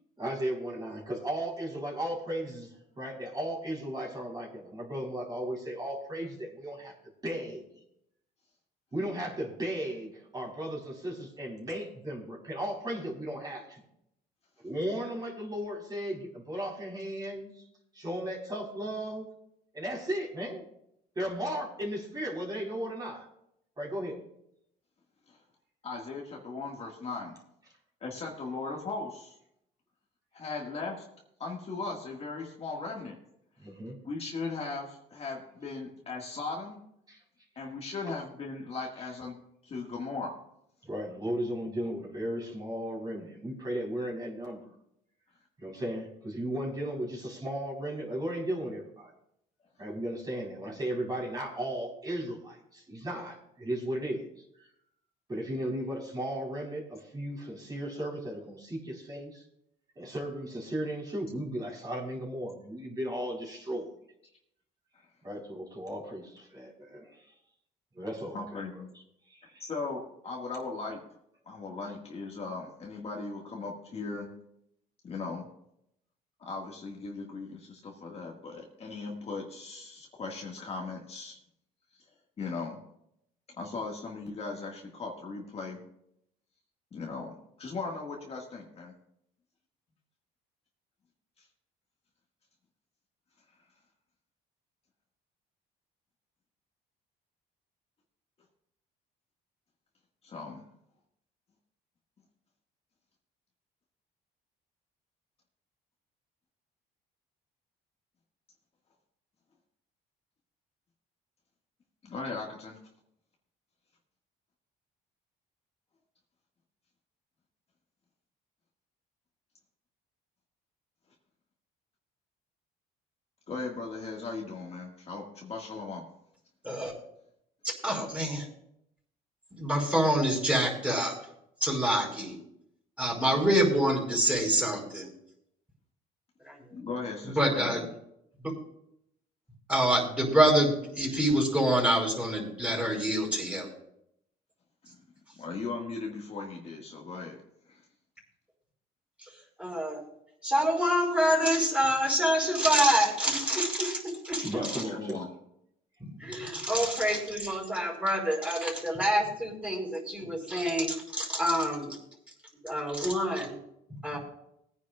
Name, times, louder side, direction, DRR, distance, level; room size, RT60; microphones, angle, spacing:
voice 1, 0.2-6.9 7.2-7.7 8.9-13.8 14.6-17.5 17.9-19.3 19.7-20.6 21.2-23.3 23.8-24.3 33.6-34.0 37.1-37.2 40.8-44.6 45.6-49.1 49.8-54.3 55.3-59.4 60.0-63.9 65.2-67.2 67.9-68.6 69.3-69.7 154.3-155.3, right 1 dB, 25° right, -2 dB, 3.9 m, -35 dB
voice 2, 25.8-27.4 28.0-29.3 30.3-31.0 31.4-33.2 34.0-36.8 37.6-39.4 39.6-40.4 68.3-68.9 69.6-71.0 71.5-74.3 75.0-75.5 76.4-81.4 82.4-82.8 83.6-85.8 86.9-88.9 100.2-100.6 112.0-112.8 123.5-126.0 136.7-137.9 145.4-147.4 147.7-147.8 154.6-155.3, left 3 dB, 35° left, -1 dB, 1.8 m, -38 dB
voice 3, 127.6-128.4 129.5-131.2 131.6-132.4 133.0-135.1 136.4-136.7 137.2-137.9 138.4-138.5 139.7-143.7 149.2-149.3 149.6-150.0 150.4-154.8 156.2-162.0 162.6-163.5 164.0-164.2, equal, 10° right, -2 dB, 4.9 m, -27 dB
21.0 x 9.9 x 2.4 m, 0.76 s
cardioid pair, 110°, 17 cm